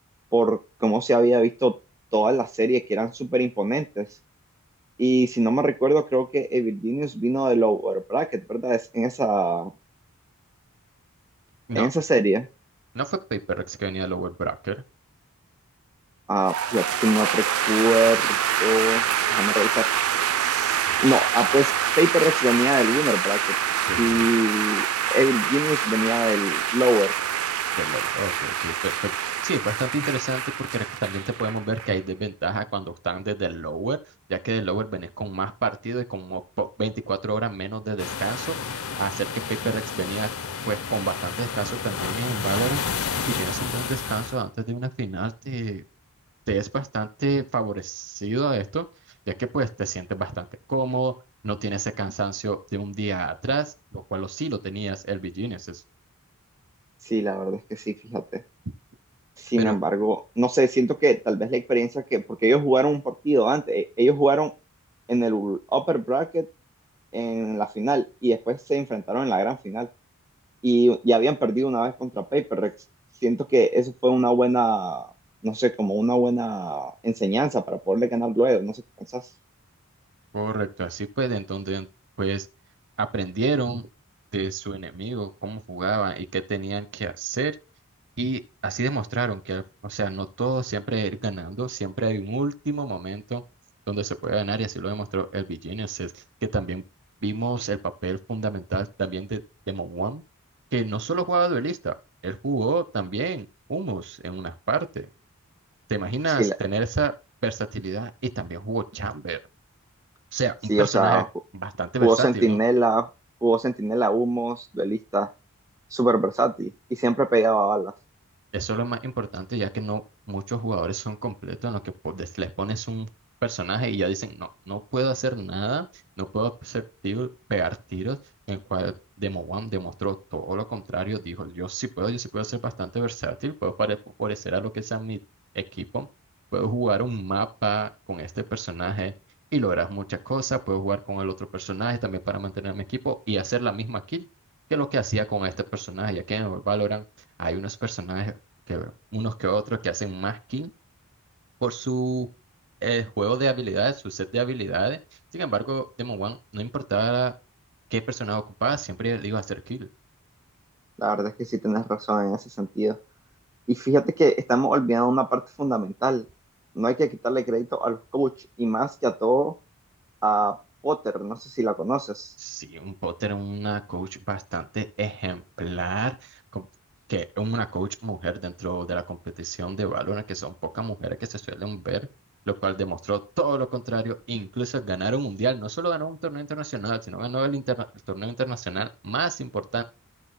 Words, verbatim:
por cómo se había visto todas las series que eran súper imponentes. Y si no me recuerdo, creo que Evil Genius vino de Lower Bracket, ¿verdad? Es en esa, en No, esa serie. no fue Paper Rex que venía de Lower Bracket. Ah, ya que no recuerdo. Déjame revisar. No, ah, pues Paper Rex venía del Winner Bracket Sí, y Evil Genius venía del Lower. de Lower. Ok, sí, perfecto. Sí, es bastante interesante porque también te podemos ver que hay desventaja cuando están desde el Lower, ya que del Lower venís con más partido y como po- veinticuatro horas menos de descanso, a hacer que Paper Rex venía pues con bastante descanso también en Valorant, y tienes un buen descanso antes de una final, te, te es bastante favorecido a esto, ya que pues te sientes bastante cómodo, no tienes ese cansancio de un día atrás, lo cual lo sí lo tenías el Genesis. Sí, la verdad es que sí, fíjate. Sin Pero embargo, no sé, siento que tal vez la experiencia que, porque ellos jugaron un partido antes, e- ellos jugaron en el upper bracket en la final y después se enfrentaron en la gran final y ya habían perdido una vez contra Paper Rex. Siento que eso fue una buena, no sé, como una buena enseñanza para poderle ganar luego, no sé qué pensás. correcto, así pues, entonces pues aprendieron de su enemigo, cómo jugaban y qué tenían que hacer. Y así demostraron que, o sea, no todo siempre es ir ganando, siempre hay un último momento donde se puede ganar y así lo demostró el Genesis, que también vimos el papel fundamental también de Demon, que no solo jugaba duelista, él jugó también Humus en unas partes. ¿Te Sí, imaginas la- tener esa versatilidad? Y también jugó Chamber. O sea, un sí, o sea, personaje ju- bastante jugó versátil, ¿no? Centinela, jugó Centinela, Humos, duelista, súper versátil y siempre pegaba balas. Eso es lo más importante, ya que no muchos jugadores son completos en lo que po- des- les pones un personaje y ya dicen, no, no puedo hacer nada, no puedo hacer tiro- pegar tiros, en el cual Demo One demostró todo lo contrario, dijo, yo sí puedo, yo sí puedo ser bastante versátil, puedo pare- favorecer a lo que sea mi equipo, puedo jugar un mapa con este personaje y lograr muchas cosas, puedo jugar con el otro personaje también para mantener mi equipo y hacer la misma kill que lo que hacía con este personaje, ya que en el Valorant hay unos personajes, que, unos que otros, que hacen más kill por su eh, juego de habilidades, su set de habilidades. Sin embargo, Demon One, no importaba qué personaje ocupaba, siempre le iba a hacer kill. La verdad es que sí tienes razón en ese sentido. Y fíjate que estamos olvidando una parte fundamental. No hay que quitarle crédito al coach y más que a todo a Potter. No sé si la conoces. Sí, un Potter, una coach bastante ejemplar, com- que es una coach mujer dentro de la competición de Valorant, que son pocas mujeres que se suelen ver, lo cual demostró todo lo contrario, incluso ganar un mundial, no solo ganó un torneo internacional, sino ganó el, interna- el torneo internacional más importante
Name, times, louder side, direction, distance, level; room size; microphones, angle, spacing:
voice 1, 0.3-1.7 2.1-4.1 5.0-9.7 11.7-12.5 16.3-19.8 20.4-23.4 24.0-27.1 57.0-58.4 59.4-64.5 65.1-66.5 67.1-69.9 70.6-72.7 73.2-75.1 75.4-78.8 79.1-79.2 106.4-106.5 110.7-111.2 112.0-113.1 113.4-115.3 115.9-117.9 161.0-163.0 163.7-166.2 166.8-168.3 168.6-169.5 170.2-170.5 170.8-172.3, right 2 dB, 15° right, 0.4 m, -23 dB
voice 2, 12.9-14.8 23.9-24.3 27.8-34.0 34.3-39.3 39.6-40.3 40.7-42.8 43.2-45.8 46.5-48.9 49.3-51.1 51.4-55.8 59.6-59.8 80.3-81.9 82.2-82.5 83.0-83.9 84.3-87.6 88.2-93.4 93.9-96.8 97.2-99.4 99.7-100.2 100.7-102.0 102.2-105.1 105.9-107.1 107.4-109.4 110.3-111.2 111.5-112.6 118.5-120.0 120.3-123.1 123.4-125.9 126.2-128.2 128.5-135.2 135.5-136.1 136.5-139.1 139.5-144.3 144.7-147.0 147.4-148.3 148.7-150.7 151.6-152.3 152.8-155.0 155.3-157.3 157.9-159.9 172.4-176.7 177.1-182.1 182.5-189.8, right 4 dB, 55° right, 0.9 m, -28 dB
sound 1, 16.4-32.0, right 10 dB, 80° right, 0.5 m, -25 dB
sound 2, 38.0-44.4, left 6 dB, 80° left, 0.8 m, -30 dB
15.5 x 6.2 x 2.3 m
head